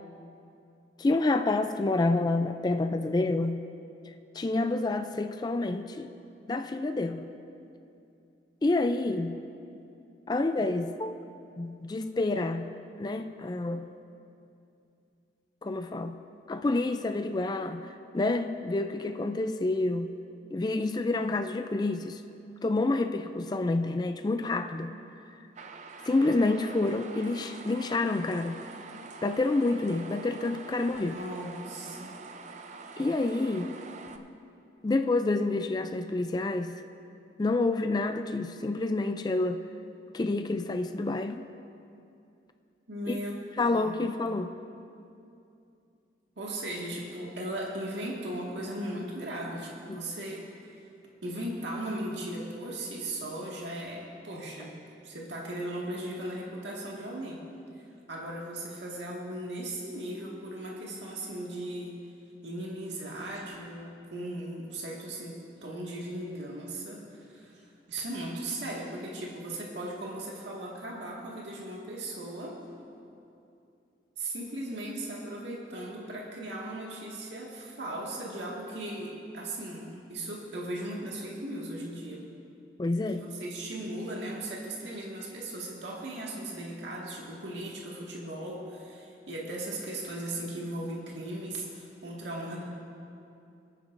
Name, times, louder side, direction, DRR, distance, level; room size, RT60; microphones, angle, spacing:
voice 1, 1.0-3.6 4.3-6.1 6.5-7.3 8.6-9.4 10.3-11.1 11.6-12.7 13.0-13.9 15.6-16.2 16.5-17.9 18.1-20.1 20.5-22.2 22.6-25.0 26.1-28.6 29.2-31.2 33.0-33.7 34.8-36.8 37.4-39.6 40.1-41.5 43.1-43.2 43.6-44.5 49.9-50.0 82.8-83.2, left 2 dB, 25° left, 8 dB, 0.3 m, -28 dB
sound 1, 25.5-34.2, right 4 dB, 40° right, 0.5 m, -45 dB
voice 2, 31.0-32.2 42.9-44.1 46.4-50.4 51.2-54.7 55.0-57.4 57.8-62.0 62.4-72.6 74.2-82.2 83.1-92.6, right 1 dB, 80° right, -3 dB, 1.8 m, -37 dB
23.0 x 10.0 x 2.6 m, 2.6 s
head